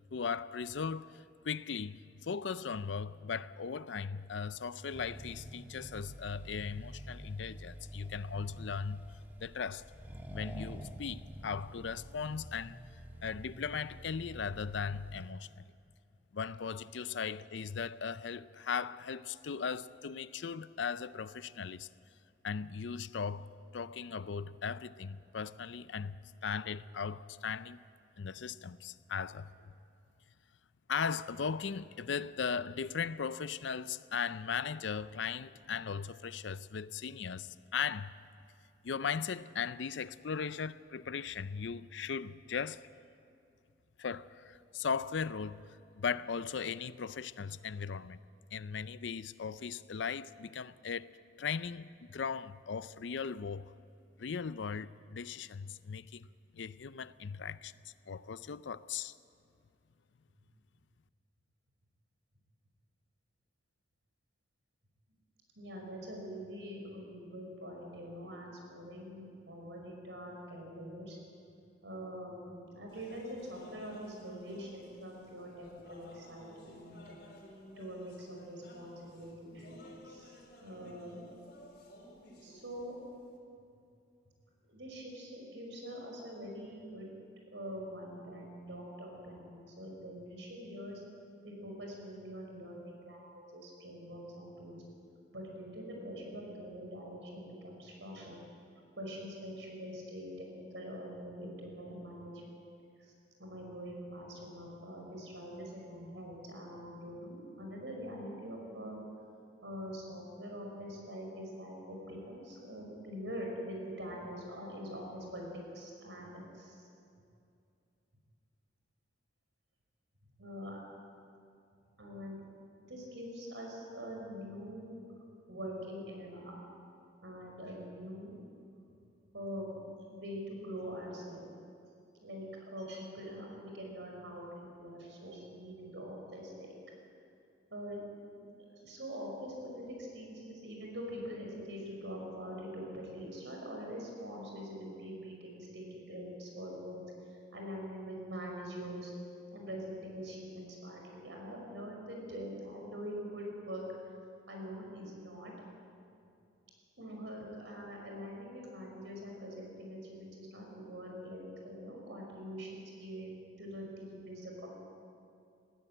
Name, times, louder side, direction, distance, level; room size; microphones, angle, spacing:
voice 1, 0.1-9.0 9.4-9.8 10.3-12.8 13.2-15.6 16.3-21.9 22.4-27.8 28.2-29.5 30.9-38.1 38.8-42.8 44.0-45.7 46.0-48.2 48.5-51.1 51.4-53.7 54.2-56.3 56.5-57.7 58.1-59.1, left 6 dB, 85° left, 0.5 m, -38 dB
Accelerating revving vroom, 4.9-15.3, equal, 10° right, 1.4 m, -48 dB
voice 2, 65.6-71.2 71.8-77.2 77.8-81.2 82.4-83.0 84.7-87.1 87.5-91.0 91.4-94.8 95.3-98.4 99.0-102.6 103.0-103.1 103.4-109.0 109.6-116.8 120.4-120.8 122.0-122.4 122.9-124.9 125.5-126.5 127.2-128.3 129.3-131.4 132.1-136.7 137.7-138.0 138.4-138.5 138.8-147.0 147.5-149.1 149.5-153.8 154.5-155.5 157.0-164.7, equal, 80° right, 5.6 m, -44 dB
sound 1, 72.9-83.4, equal, 65° left, 4.1 m, -55 dB
19.0 x 15.5 x 9.1 m
head